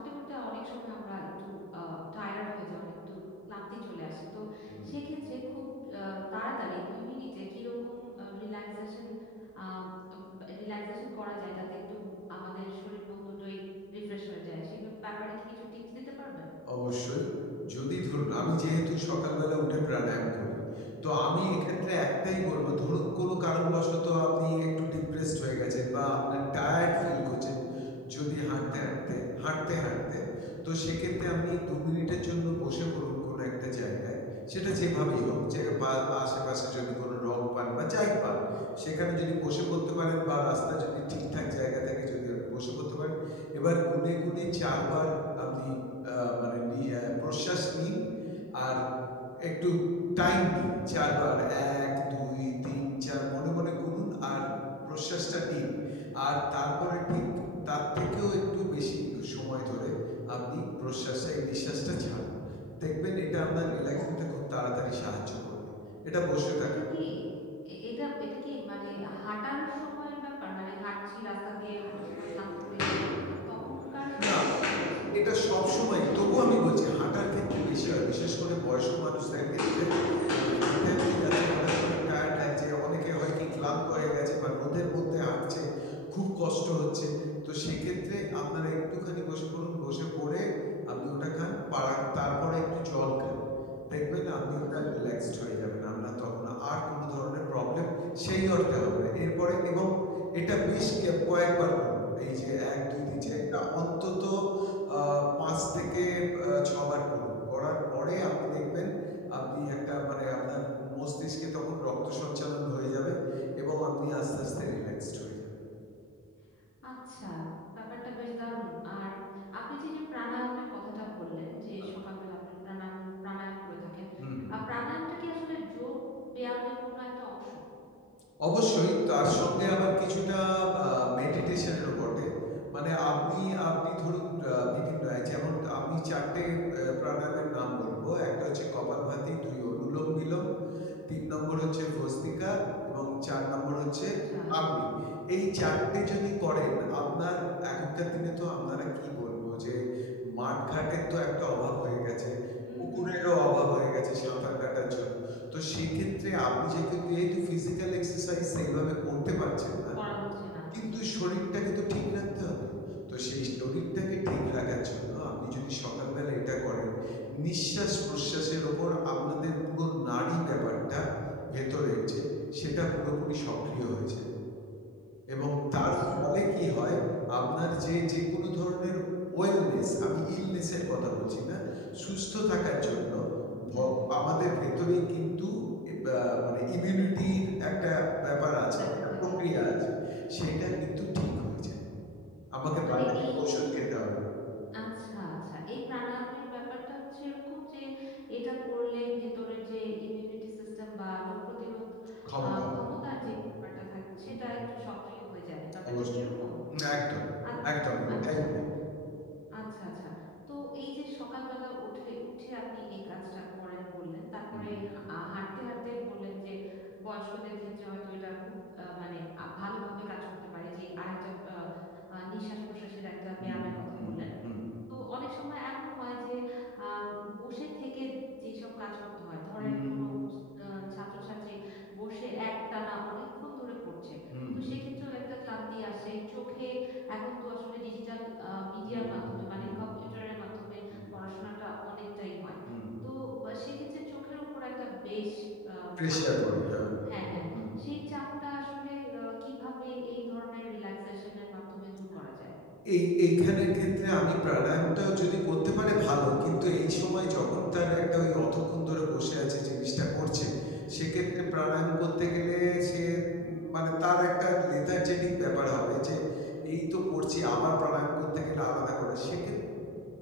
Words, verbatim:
করতে, করতে অনেক সময় আমরা একটু আ টায়ার্ড হয়ে যাই, অনেক একটু ক্লান্তি চলে আসে। তো হুম, সেক্ষেত্রে খুব আ তাড়াতাড়ি দুই মিনিটে কিরকম আ রিল্যাক্সেশন আম আব রিল্যাক্সেশন করা যায় যাতে একটু আমাদের শরীর মন দুটোই রিফ্রেশ হয়ে যায়। সে ব্যাপারে কি কিছু টিপস দিতে পারবেন? অবশ্যই। যদি ধরুন আমি যেহেতু সকালবেলা উঠে প্রাণায়াম করি, তো আমি এক্ষেত্রে একটাই বলব, ধরুন কোনো কারণবশত আপনি একটু ডিপ্রেসড হয়ে গেছেন বা আপনার টায়ার্ড ফিল করছেন, যদি হাঁটতে, হাঁটতে, হাঁটতে, হাঁটতে, তো সেক্ষেত্রে আপনি দুই মিনিটের জন্য বসে পড়ুন কোনো একটা জায়গায়। সেটা যেভাবেই হোক, যে বা আশেপাশে যদি কোনো রক পান বা যাই পান, সেখানে যদি বসে পড়তে পারেন বা রাস্তায় যদি ঠিকঠাক জায়গা থাকে যদি বসে পড়তে পারেন। এবার গুনে, গুনে চার বার আপনি আ মানে নি আ প্রশ্বাস নিন আর একটু টাইম দিন। চার বার এক, দুই, তিন, চার মনে, মনে গুনুন আর প্রশ্বাসটা নিন। আর তারপরে ঠিক তার থেকেও একটু বেশি সময় ধরে আপনি প্রশ্বাসটা এই নিঃশ্বাসটা ছাড়ুন। দেখবেন এটা আপনার রিল্যাক্স হতে খুব তাড়াতাড়ি সাহায্য করবে। এটা বসে এটা থাকা। কি এ এটা এটা কি মানে হাঁটার সময়ের ব্যাপার? মানে হাঁটছি রাস্তা দিয়ে অনেক সময় ক্লান্ত হয়ে যাই। তখনকার না, সময় নাকি হচ্ছে এটা সবসময়, তবুও আমি বলছি হাঁটার ক্ষেত্রে বেশি হয়। বিশেষ করে বয়স্ক মানুষদের ক্ষেত্রে হাঁটতে, হাঁটতে যাচ্ছে, হঠাৎ করে টায়ার্ড লাগছে। অনেকে হয় কি ক্লান্ত হয়ে গেছে বা রোদের মধ্যে হাঁটছে, খুব কষ্ট হচ্ছে। তো সেক্ষেত্রে আপনারা একটুখানি বসে পড়ুন। বসে পড়ে আপনি ওটা খান, পাড়া তারপরে একটু জল খান। দেখবেন আপনি ওটা আচ্ছা। রিল্যাক্সড হয়ে যাবেন। আপনার তখন আর কোনো ধরনের প্রবলেম সেই অর্থে হবে না। এরপরে এবং এটা বেশ কে কয়েকবার করুন। এই যে এক, দুই, তিন, চার এটা অন্তত আ পাঁচ থেকে আ ছয় বার করুন। করার পরে আপনি দেখবেন আপনি একটা মানে আপনার মস্তিষ্কে তখন রক্ত সঞ্চালন হয়ে যাবে এবং আপনি আস্তে, আস্তে রিল্যাক্সড হয়ে যাবেন। আচ্ছা, ব্যাপারটা বেশ দারুণ। আর আপনি যে, যে প্রাণায়ামের কথাটা বললেন যে, সকালবেলা আপনি প্রাণায়াম প্রাণায়াম করে থাকেন। হুম, হুম। আ প্রাণায়ামটা কি আসলে যোগ ব্যায়ামের কোনো একটা অংশ? অবশ্যই তার সঙ্গে আবার কিছুটা আ মেডিটেশন এরও বটে। মানে আপনি আপনি ধরুন আ বিভিন্ন যেমন আমি চার টে আ প্রাণায়ামের নাম বলব। একটা হচ্ছে কপালভাতি, দুই অনুলোম-বিলোম, তিন নম্বর হচ্ছে ভস্ত্রিকা এবং চার নম্বর হচ্ছে আচ্ছা, আপনি। এই চার টে যদি করেন আপনার এখনকার দিনে তো আপনারা কি বলব যে মাঠ-ঘাটের তো একটা অভাব হয়ে গেছে। হুম, হুম, পুকুরেরও অভাব হয়ে গেছে সাঁতার কাটার জন্য। তো সেক্ষেত্রে আপনি যেহেতু যেহেতু ফিজিক্যাল এক্সারসাইজ সেইভাবে করতে পারছেন না, করা হচ্ছে না। কিন্তু শরীরটাকে তো ঠিক রাখতে হবে। তো সেই শরীরটাকে ঠিক রাখার জন্য আপনি যদি সকালবেলা এটা করেন, নিঃশ্বাস-প্রশ্বাসের উপর আপনাদের পুরো নাড়ি ব্যাপারটা ভেতরের যে, সেটা পুরোপুরি সক্রিয় হয়ে যায়। এবং তার আচ্ছা, ফলে কি হয়, আপনার যে যেকোনো ধরনের ওয়েলনেস, আমি ইলনেস এর কথা বলছি না, সুস্থ থাকার জন্য ভ হুম, হুম, আমাদের ভেতরেই কিন্তু এ বা মানে ইমিউনিটির একটা ব্যাপার আছে, ব্যাপার একটা থাকে। প্রক্রিয়া আছে। সেটা কিন্তু ঠিক হয়ে যায়। আমাকে মানে বাইরে এই থেকে ওষুধ খেতে হবে না। আচ্ছা, আচ্ছা। এই প্রাণায়ামের ব্যাপারটা হচ্ছে এরকম যে এটা করলে ভেতরের যে ইমিউনিটি সিস্টেম বা রোগ প্রতিরোধ আ ক্ষমতা ক্ষমতার যে ব্যাপারটা থাকে সেটা একটু সক্রিয় হয়ে যায়। ব্যাপারটা কি অবশ্যই। এরকম? একদম, আ একদম এটাই আচ্ছা, তাই। আচ্ছা, আচ্ছা। তো এই যে সকালবেলা উঠে, উঠে আপনি এই কাজটা করেন বললেন। হুম, তারপরে হা আ হাঁটতে, হাঁটতে বললেন যে বয়স্কদের ক্ষেত্রে হয়তো এটা খুব আ মানে আ ভালোভাবে কাজ করতে পারে যে আরেকটা আ আ নিঃশ্বাস-প্রশ্বাসের একটা হুম, ব্যায়ামের কথা হুম, বললেন। হুম, তো অনেক সময় এমন হয় যে আম বসে থেকে যেসব কাজ করতে হয়, ধরেন হুম, কোনো আ ছাত্রছাত্রী বসে একটানা অনেকক্ষণ ধরে পড়ছে। হুম, তো হুম, সেক্ষেত্রেও একটা ক্লান্তি আসে। চোখে এখন তো আসলে ডিজিটাল আ মিডিয়ার মাধ্যমে মানে হুম, কম্পিউটারের মাধ্যমে হুম, পড়াশোনাটা অনেকটাই হয়। হুম। তো আ সেক্ষেত্রে চোখের উপর একটা বেশ আ চাপ প্রেশার পড়ে, পড়ে। হ্যাঁ। হ্যাঁ, হ্যাঁ। হুম। সেই চাপটা আসলে আ কিভাবে এই ধরনের রিল্যাক্সেশন এর মাধ্যমে দূর করা যায়? এই এইখানের ক্ষেত্রে আমি প্রাণায়ামটাও যদি করতে পারে ভালো। কিন্তু এই সময় যখন তার একটা ওই অতক্ষণ ধরে বসে আছে জিনিসটা করছে, সেক্ষেত্রে প্রাণায়াম করতে গেলে সে উম মানে তার একটা লেথার্জেটিক ব্যাপার হবে যে, এই তো করছি আবার প্রাণায়াম করতে গেলে আলাদা করে। সেক্ষেত্রে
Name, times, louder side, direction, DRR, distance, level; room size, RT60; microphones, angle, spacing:
voice 1, 0.0-9.1 9.5-13.6 13.9-16.5 21.5-21.8 26.9-27.1 28.6-29.0 30.1-30.3 55.2-55.5 63.6-64.2 66.7-67.4 67.6-75.1 79.3-79.5 83.6-84.0 94.6-95.0 103.2-103.6 116.8-127.7 129.8-130.0 133.1-133.2 144.3-144.6 150.7-150.9 152.6-153.3 159.9-161.0 163.2-163.7 175.7-176.3 183.7-184.1 188.8-189.8 190.7-190.8 192.9-193.9 194.7-203.3 203.6-205.8 206.1-206.6 207.4-207.6 208.1-208.5 209.5-210.1 210.5-221.8 222.1-224.3 224.9-230.2 230.6-234.2 234.5-242.6 243.0-246.5 247.0-247.5 247.8-252.5 257.4-257.5 261.2-261.5 267.4-267.6, left 1 dB, 55° left, -6 dB, 1.4 m, -40 dB
voice 2, 16.7-17.3 17.6-34.2 34.5-45.8 46.0-48.0 48.5-48.9 49.4-49.8 50.2-54.5 54.9-57.2 57.7-59.9 60.3-62.3 62.7-63.9 64.3-65.5 66.0-66.7 74.2-74.4 74.7-87.1 87.4-88.8 89.0-90.5 90.9-93.3 93.9-97.9 98.2-100.0 100.3-108.9 109.3-115.5 124.2-124.5 128.4-132.3 132.7-140.5 140.8-142.6 142.9-144.2 144.5-152.5 152.9-160.0 160.7-162.7 163.1-171.1 171.5-172.2 172.5-174.1 175.3-177.0 177.3-179.0 179.3-183.3 183.6-188.9 189.2-189.8 190.1-191.8 192.5-193.1 193.3-194.3 202.3-202.7 203.3-203.4 204.3-204.4 205.8-206.1 206.7-207.3 207.6-208.6 214.5-214.7 223.4-223.6 224.0-224.2 224.4-224.6 229.6-230.0 234.3-234.6 238.8-239.2 239.6-239.8 240.9-241.1 242.7-242.9 246.0-247.0 247.5-247.7 252.8-269.6, left 1 dB, 70° left, -3 dB, 1.8 m, -31 dB
sound 1, 71.6-84.1, left 1 dB, 90° left, 1.3 m, -33 dB
11.5 x 6.4 x 3.8 m, 2.8 s
head